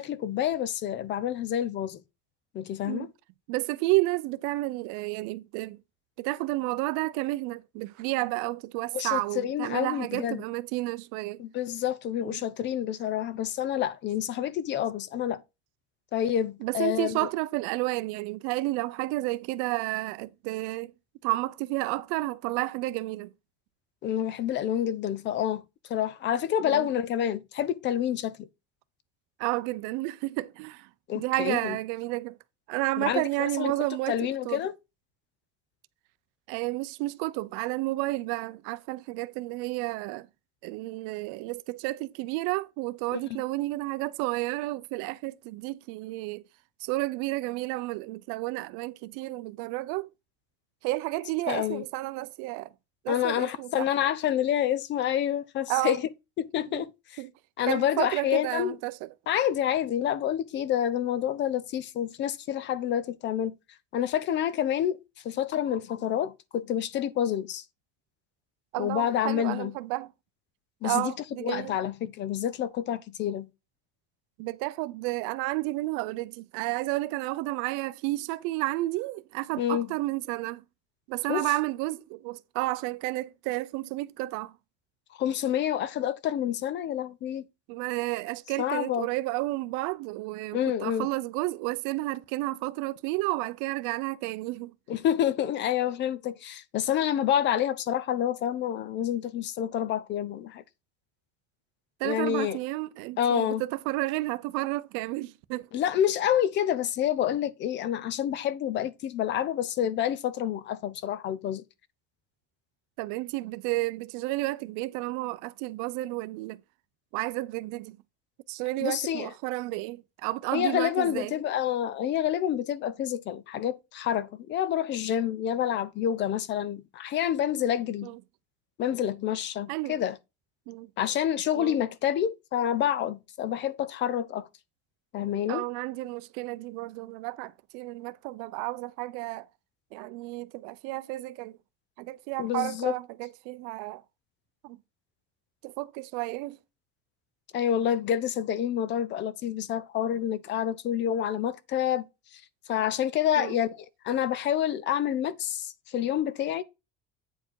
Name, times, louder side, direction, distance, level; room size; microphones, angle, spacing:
voice 1, 0.0-2.0 2.5-3.1 8.9-10.4 11.4-15.4 16.1-17.2 24.0-25.6 25.9-28.5 31.1-31.8 33.0-33.2 33.6-33.7 34.1-34.7 43.1-43.2 51.5-51.8 53.1-56.0 56.4-57.2 57.6-58.7 59.3-63.5 63.9-65.0 65.2-67.6 68.8-69.7 70.8-71.1 71.4-73.5 79.6-79.9 81.3-81.5 85.2-87.4 88.6-89.1 90.5-91.1 94.9-100.6 102.0-102.6 103.2-103.6 105.7-111.6 118.8-119.3 120.5-128.1 128.8-130.2 131.0-134.5 135.1-135.7 142.4-142.9 147.5-152.0 152.3-152.4 152.7-153.8 154.0-156.6, left 10 dB, 40° left, 0.6 m, -28 dB
voice 2, 3.5-5.8 6.2-11.4 12.2-12.5 16.6-20.9 21.2-23.3 26.6-26.9 29.4-30.9 31.1-32.4 32.7-34.2 34.4-34.6 36.5-40.3 40.6-46.4 46.8-50.1 50.8-52.7 53.0-54.1 55.7-56.0 56.7-56.9 57.2-57.3 57.7-59.1 68.7-70.1 70.8-71.8 74.4-80.6 81.1-84.5 87.7-94.7 102.0-105.7 113.0-116.6 117.1-118.0 118.5-121.3 128.0-128.2 129.7-130.0 130.7-130.9 131.6-131.8 135.5-139.5 139.9-141.6 142.0-144.0 144.6-144.8 145.6-146.6 153.4-153.6, right 20 dB, 85° right, 0.7 m, -31 dB
9.0 x 4.5 x 4.6 m
cardioid pair, 170°, 29 cm